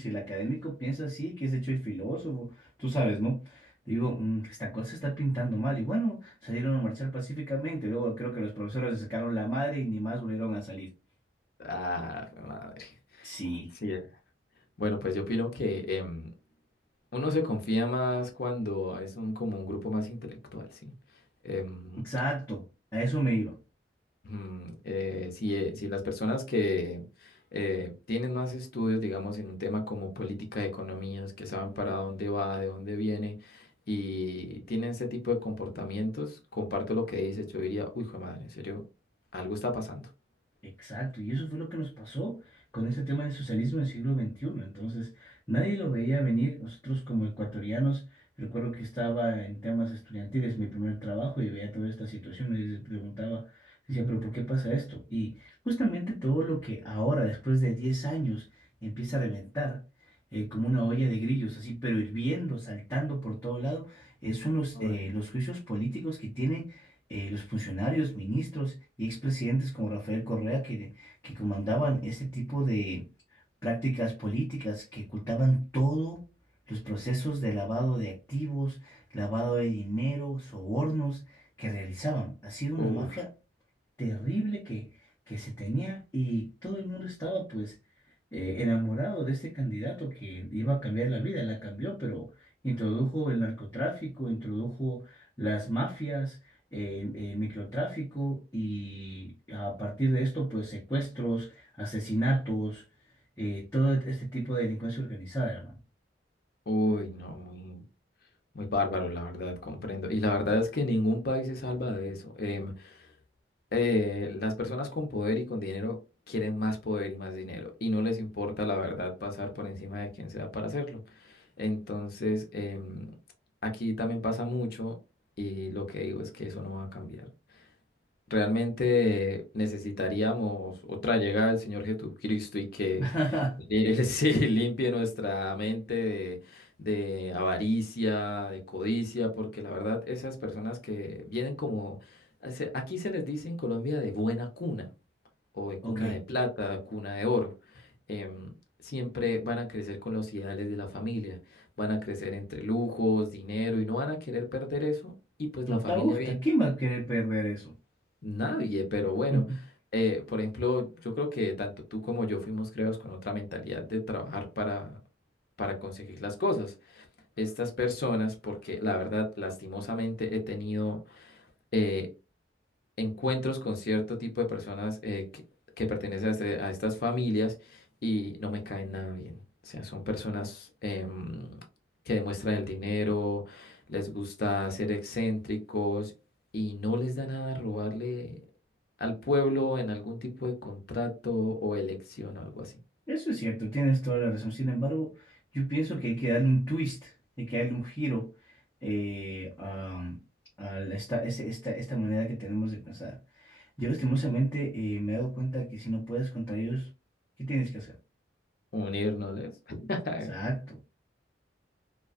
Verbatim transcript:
Si el académico piensa así, que es hecho el filósofo, tú sabes, ¿no? Digo, mmm, esta cosa está pintando mal. Y bueno, salieron a marchar pacíficamente. Luego creo que los profesores se sacaron la madre y ni más volvieron a salir. Ah, madre. Sí. Sí. Bueno, pues yo opino que em, uno se confía más cuando es un, como un grupo más intelectual, ¿sí? Em, Exacto, a eso me iba. Mm, eh, si, eh, si las personas que eh, tienen más estudios, digamos, en un tema como política de economías, que saben para dónde va, de dónde viene, y tienen ese tipo de comportamientos, comparto lo que dices, yo diría, uy, hijo de madre, en serio, algo está pasando. Exacto, y eso fue lo que nos pasó con este tema del socialismo del siglo veintiuno. Entonces, nadie lo veía venir. Nosotros como ecuatorianos, recuerdo que estaba en temas estudiantiles, mi primer trabajo, y veía toda esta situación y les preguntaba, decía, pero ¿por qué pasa esto? Y justamente todo lo que ahora, después de diez años, empieza a reventar, eh, como una olla de grillos, así, pero hirviendo, saltando por todo lado, eh, son los, eh, los juicios políticos que tienen eh, los funcionarios, ministros y expresidentes como Rafael Correa, que, que comandaban ese tipo de prácticas políticas que ocultaban todo los procesos de lavado de activos, lavado de dinero, sobornos que realizaban. Ha sido una Uf, mafia terrible que, que se tenía, y todo el mundo estaba pues eh, enamorado de este candidato que iba a cambiar la vida. La cambió, pero introdujo el narcotráfico, introdujo las mafias, eh, eh, microtráfico, y a partir de esto pues secuestros, asesinatos, eh, todo este tipo de delincuencia organizada, hermano. uy, no, muy, muy bárbaro, la verdad, comprendo. Y la verdad es que ningún país se salva de eso. Em, eh, las personas con poder y con dinero quieren más poder y más dinero y no les importa la verdad pasar por encima de quien sea para hacerlo. Entonces, em, aquí también pasa mucho y lo que digo es que eso no va a cambiar. Realmente necesitaríamos otra llegada del Señor Jesucristo y que eh, sí, limpie nuestra mente de, de avaricia, de codicia, porque la verdad esas personas que vienen como, se- aquí se les dice en Colombia de buena cuna o de Ok, cuna de plata, cuna de oro, em, siempre van a crecer con los ideales de la familia, van a crecer entre lujos, dinero y no van a querer perder eso y pues la me familia gusta. bien. ¿Quién va a querer perder eso? Nadie, pero bueno, eh, por ejemplo, yo creo que tanto tú como yo fuimos creados con otra mentalidad de trabajar para, para conseguir las cosas. Estas personas, porque la verdad, lastimosamente he tenido eh, encuentros con cierto tipo de personas eh, que, que pertenecen a, este- a estas familias y no me caen nada bien. O sea, son personas em, que demuestran el dinero, les gusta ser excéntricos y no les da nada robarle al pueblo en algún tipo de contrato o elección o algo así. Eso es cierto, tienes toda la razón. Sin embargo, yo pienso que hay que darle un twist, hay que darle un giro eh, a, a la- esta, ese- esta, esta manera que tenemos de pensar. Yo lastimosamente eh, me he dado cuenta que si no puedes contra ellos, ¿qué tienes que hacer? Unirnos. Exacto.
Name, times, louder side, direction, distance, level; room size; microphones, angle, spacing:
voice 1, 0.0-10.9 13.2-13.7 22.0-22.7 22.9-23.6 40.6-59.8 60.3-73.0 73.6-76.2 76.7-83.3 84.0-84.9 85.3-87.7 88.3-102.8 103.4-105.7 133.0-133.6 145.8-146.2 155.7-157.7 159.3-159.6 193.1-197.1 197.4-198.5 198.8-200.2 200.6-206.9 207.4-208.0 210.3-210.8, right 1 dB, 15° left, 0.6 m, -31 dB
voice 2, 11.6-13.3 13.8-14.0 14.8-16.3 17.1-20.9 21.4-22.1 24.2-38.8 39.3-40.1 64.8-65.1 82.8-83.2 106.7-107.8 108.5-113.1 113.7-116.0 116.3-123.1 123.6-125.0 125.4-127.3 128.3-133.1 133.7-144.9 145.5-148.5 148.8-155.1 155.4-156.4 158.2-159.4 159.9-165.0 165.6-167.1 167.4-171.4 171.7-172.1 173.0-175.4 175.8-181.6 182.1-186.1 186.5-188.4 189.0-192.7 208.7-210.4, left 2 dB, 55° left, 0.6 m, -31 dB
2.4 x 2.2 x 2.4 m
head